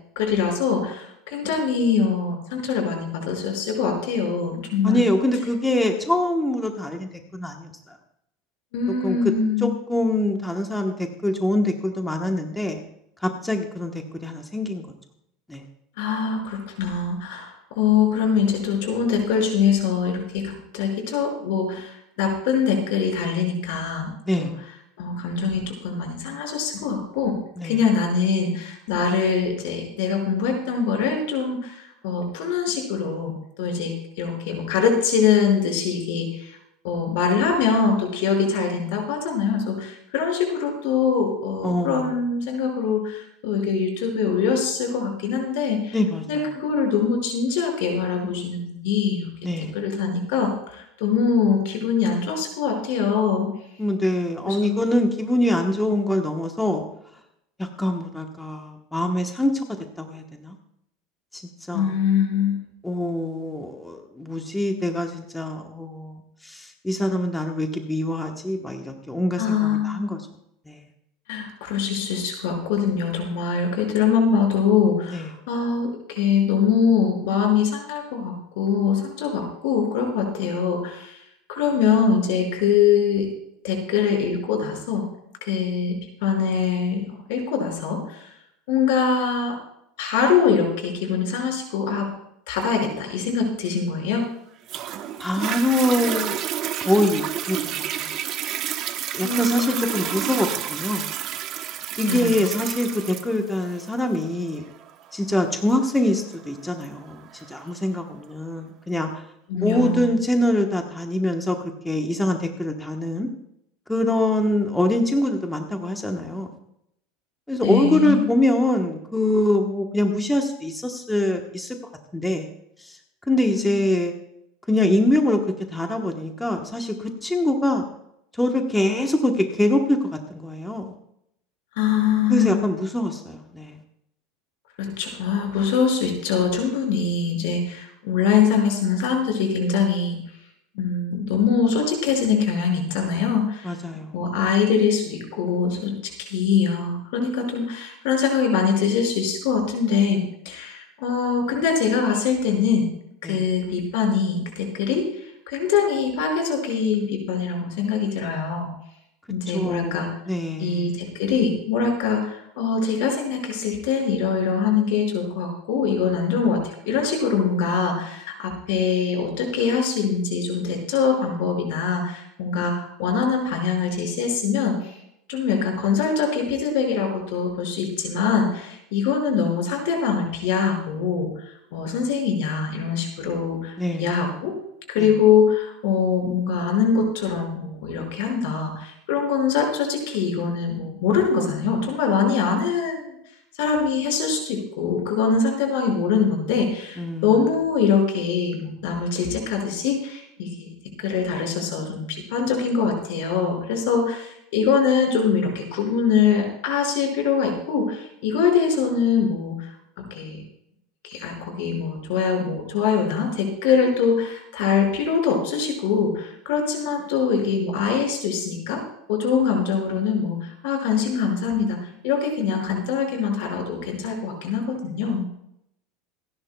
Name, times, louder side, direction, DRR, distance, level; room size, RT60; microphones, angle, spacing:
voice 1, 0.2-5.0 8.7-9.7 16.0-24.1 24.4-24.5 25.0-27.4 27.6-33.3 33.6-36.6 36.8-46.0 46.3-49.3 49.7-53.5 54.4-54.9 61.7-62.6 69.4-70.0 71.3-81.2 81.5-83.3 83.6-85.0 85.4-88.3 88.7-89.6 90.0-92.1 92.5-94.3 99.1-100.0 102.1-102.4 109.5-110.1 117.6-118.2 123.5-123.8 131.8-132.7 134.8-140.2 140.7-143.8 144.1-152.8 153.2-158.7 159.3-160.1 160.6-174.9 175.3-184.5 184.9-193.2 193.6-200.7 201.0-209.7 210.0-210.4 211.0-218.8 219.1-225.3, left 6 dB, 75° left, 2 dB, 5.5 m, -23 dB
voice 2, 4.8-7.7 9.0-9.3 9.6-12.8 13.2-14.9 15.5-15.6 24.3-24.5 27.6-27.8 41.6-42.1 45.9-46.5 49.4-49.7 53.8-56.8 57.6-59.6 60.0-60.5 61.3-61.4 61.7-61.9 62.8-70.2 70.7-70.8 75.1-75.3 95.2-96.4 96.8-98.1 99.1-101.1 102.0-104.6 105.1-109.1 109.6-111.6 111.8-113.3 113.9-116.5 117.5-121.8 122.1-122.5 122.8-123.0 123.3-124.1 124.7-125.4 125.7-127.8 128.4-130.9 132.3-133.8 143.6-144.2 153.2-153.4 159.5-160.9 183.8-184.1 185.0-185.1 197.0-197.3, left 1 dB, 5° left, 3 dB, 1.1 m, -24 dB
Toilet flush, 94.7-107.7 108.3-108.4, right 10 dB, 40° right, 1.0 m, -30 dB
27.5 x 11.0 x 2.3 m, 0.76 s
supercardioid pair, 160°, 0 cm